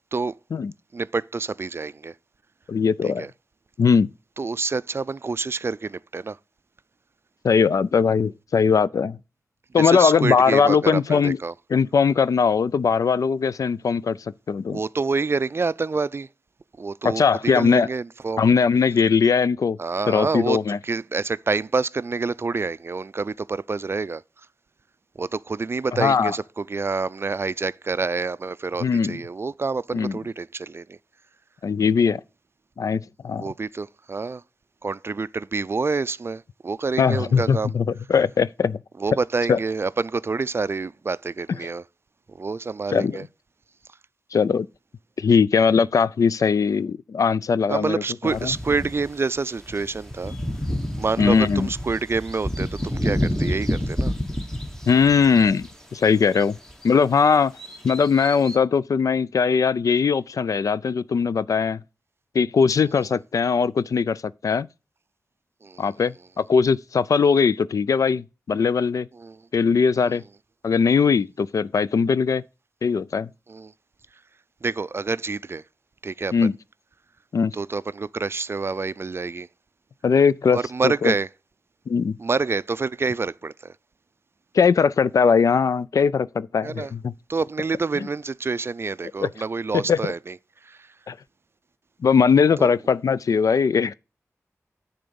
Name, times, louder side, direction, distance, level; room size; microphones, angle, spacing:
voice 1, 0.9-2.1 3.0-3.3 4.4-6.4 9.8-11.5 14.7-16.3 16.8-18.5 19.8-24.2 25.2-31.0 33.4-34.4 34.8-37.7 39.0-41.8 42.3-43.3 47.7-50.3 51.0-54.1 65.6-66.0 69.1-69.5 70.0-70.1 73.5-73.7 74.6-75.6 76.0-76.3 77.5-79.5 80.5-81.3 82.2-83.8 86.6-86.9 87.3-90.4 90.6-90.9 92.6-92.7, right 4 dB, 45° right, 0.4 m, -27 dB
voice 2, 2.7-3.3 3.8-4.1 7.4-9.2 9.7-11.4 11.7-14.2 14.5-14.8 17.0-17.9 18.4-19.8 20.1-20.8 26.0-26.3 28.8-29.2 29.9-30.2 31.6-32.2 32.8-33.4 37.0-37.8 38.1-38.8 39.5-39.6 42.9-43.2 44.3-44.7 45.2-48.0 48.3-48.5 51.2-51.7 54.9-56.6 56.8-57.5 57.8-61.8 62.3-64.7 65.8-69.1 69.5-70.2 70.6-72.4 72.8-73.3 76.3-76.5 77.3-77.6 80.0-80.6 80.8-81.1 81.9-82.2 84.5-87.1 89.2-89.3 89.9-90.0 91.1-91.2 92.0-93.9, left 6 dB, 80° left, 0.4 m, -20 dB
sound 1, 48.3-49.1 49.5-55.7 56.0-56.1 56.3-56.9 57.6-58.6, left 1 dB, 10° left, 1.4 m, -29 dB
10.0 x 4.0 x 6.9 m
wide cardioid pair, 60°, 6 cm